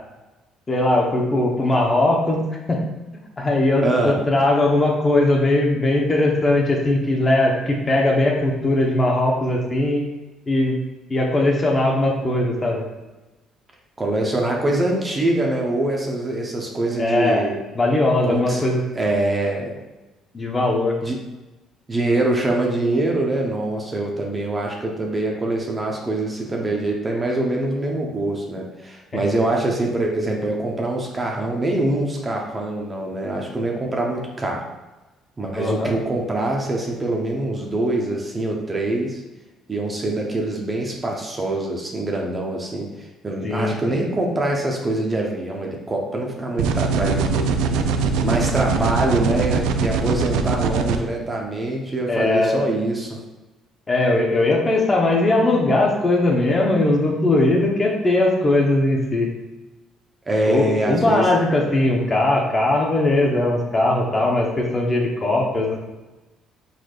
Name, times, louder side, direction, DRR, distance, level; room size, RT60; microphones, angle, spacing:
voice 1, 0.7-2.4 2.7-2.8 3.4-10.1 10.5-10.8 11.1-12.8 17.0-17.5 17.7-18.8 20.3-21.0 35.5-35.9 43.4-44.0 52.1-52.5 53.9-59.3 60.5-65.9, left 2 dB, 25° left, -1 dB, 0.9 m, -19 dB
voice 2, 3.8-4.2 14.0-17.6 18.2-18.6 18.9-19.7 21.0-21.2 21.9-34.6 35.4-39.2 39.7-47.5 48.2-53.2 60.3-61.3, right 2 dB, 25° right, -1 dB, 0.8 m, -24 dB
sound 1, 46.6-51.0, right 5 dB, 85° right, 0.3 m, -22 dB
4.8 x 4.1 x 2.4 m, 1.1 s
cardioid pair, 90°, 0 cm